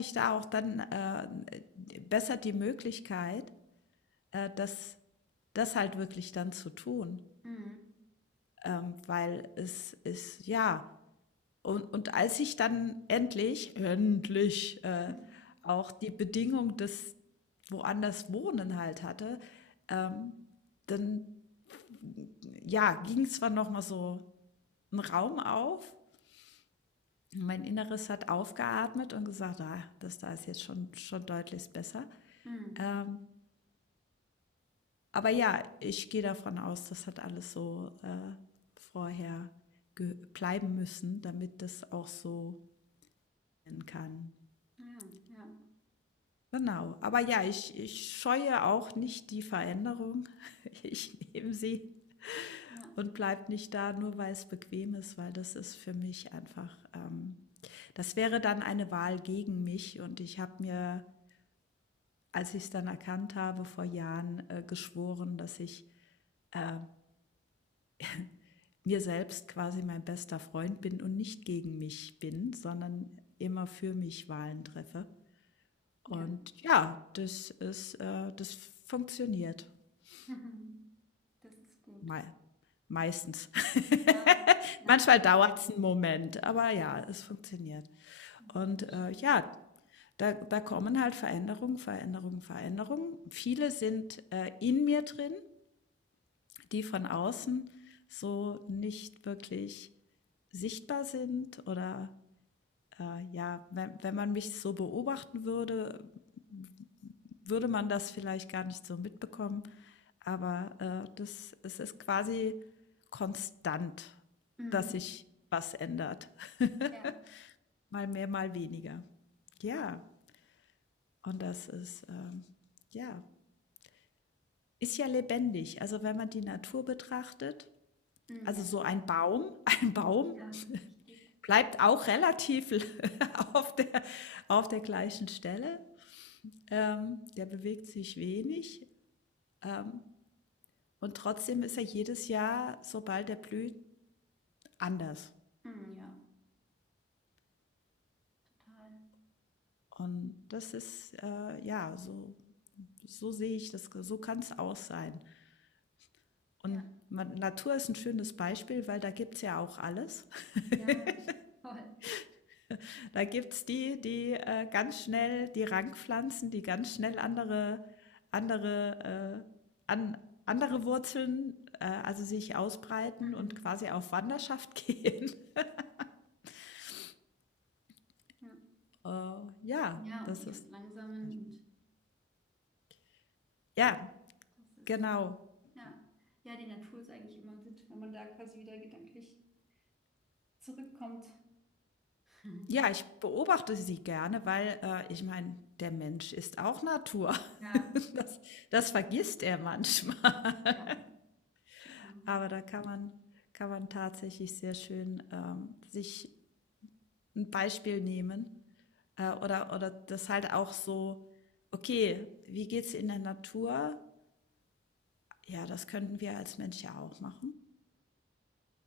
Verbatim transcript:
ich da auch dann äh, besser die Möglichkeit, äh, das, das halt wirklich dann zu tun. Mhm. Ähm, weil es ist, ja, und, und als ich dann endlich, endlich äh, auch die Bedingung des woanders Wohnen halt hatte, ähm, dann ja, ging zwar noch mal so ein Raum auf, mein Inneres hat aufgeatmet und gesagt, ah, das da ist jetzt schon, schon deutlich besser. Mhm. Ähm, aber ja, ich gehe davon aus, das hat alles so äh, vorher ge- bleiben müssen, damit das auch so sein kann. Ja, ja. Genau, aber ja, ich, ich scheue auch nicht die Veränderung. Ich nehme sie ja. und bleibe nicht da, nur weil es bequem ist, weil das ist für mich einfach, ähm, das wäre dann eine Wahl gegen mich. Und ich habe mir, als ich es dann erkannt habe, vor Jahren äh, geschworen, dass ich äh, mir selbst quasi mein bester Freund bin und nicht gegen mich bin, sondern immer für mich Wahlen treffe. Und ja, das ist, äh, das funktioniert. Das ist gut. Me- meistens. Ja. Manchmal dauert es einen Moment, aber ja, es funktioniert. Und äh, ja, da, da kommen halt Veränderungen, Veränderungen, Veränderungen. Viele sind äh, in mir drin, die von außen so nicht wirklich sichtbar sind oder ja, wenn, wenn man mich so beobachten würde, würde man das vielleicht gar nicht so mitbekommen. Aber äh, das, es ist quasi konstant, mhm. dass sich was ändert. Ja. Mal mehr, mal weniger. Ja. Und das ist, ähm, ja, ist ja lebendig. Also wenn man die Natur betrachtet, mhm. also so ein Baum, ein Baum, ja. bleibt auch relativ auf der, auf der gleichen Stelle. Ähm, der bewegt sich wenig. Ähm, und trotzdem ist er jedes Jahr, sobald er blüht, anders. Mm, ja. Total. Und das ist, äh, ja, so, so sehe ich das, so kann es auch sein. Und ja. man, Natur ist ein schönes Beispiel, weil da gibt es ja auch alles. Ja, voll. Da gibt es die, die äh, ganz schnell, die Rankpflanzen, die ganz schnell andere, andere, äh, an, andere Wurzeln, äh, also sich ausbreiten mhm. und quasi auf Wanderschaft gehen. ja. Äh, ja, ja, das ist langsam. Ja, genau. Ja, die Natur ist eigentlich immer gut, wenn man da quasi wieder gedanklich zurückkommt. Ja, ich beobachte sie gerne, weil äh, ich meine, der Mensch ist auch Natur. Ja. Das, das vergisst er manchmal. Ja. Aber da kann man, kann man tatsächlich sehr schön ähm, sich ein Beispiel nehmen äh, oder, oder das halt auch so, okay, wie geht es in der Natur? Ja, das könnten wir als Mensch ja auch machen.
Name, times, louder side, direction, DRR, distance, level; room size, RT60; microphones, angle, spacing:
voice 1, 0.0-3.4 4.3-4.9 5.5-7.2 8.6-10.8 11.6-15.1 15.6-17.0 17.7-19.5 19.9-20.3 20.9-21.2 21.7-24.2 24.9-25.8 27.3-32.1 32.8-33.2 35.1-38.4 38.9-39.5 40.0-42.6 43.7-44.3 46.5-51.8 52.2-57.3 57.6-61.0 62.3-65.8 66.5-66.9 68.0-68.3 68.9-73.1 73.4-75.1 76.1-76.4 76.6-79.6 80.1-80.3 82.0-82.3 82.9-89.5 90.2-95.4 96.7-97.6 98.1-99.9 100.5-102.1 103.0-106.0 106.5-106.7 107.0-107.1 107.5-109.6 110.2-112.5 113.1-114.1 114.7-115.1 115.5-117.1 117.9-119.0 119.6-120.0 121.2-122.4 122.9-123.2 124.8-127.5 128.5-130.8 131.4-135.8 136.1-136.3 136.7-138.8 139.6-140.0 141.0-143.7 144.8-145.3 150.0-152.3 152.8-155.2 156.6-156.8 157.1-161.0 162.0-162.2 162.7-167.8 168.3-169.4 169.9-170.2 170.5-171.5 171.8-175.7 176.4-177.1 179.0-180.0 180.3-180.4 183.8-184.1 184.9-185.4 192.7-197.5 197.9-201.0 201.7-203.1 203.6-206.3 207.4-208.5 209.2-211.2 211.7-214.0 215.5-217.5, left 7 dB, 70° left, 16 dB, 0.3 m, -34 dB
voice 2, 7.4-8.0 15.1-15.3 32.4-32.9 44.8-45.6 52.7-53.0 76.1-76.4 80.3-80.9 81.4-82.1 84.0-84.3 84.8-85.0 87.0-87.1 88.4-89.3 114.6-114.9 116.9-117.2 128.3-128.8 130.3-131.3 145.6-146.3 148.6-149.1 156.7-156.8 160.8-161.2 161.6-162.0 173.2-173.8 178.4-178.6 180.0-181.6 184.6-184.9 185.7-186.1 186.4-189.4 190.6-191.4 192.3-192.8 197.6-197.9 200.7-201.1 201.8-202.4, equal, ahead, 4 dB, 0.6 m, -48 dB
5.8 x 5.8 x 4.1 m, 0.83 s
head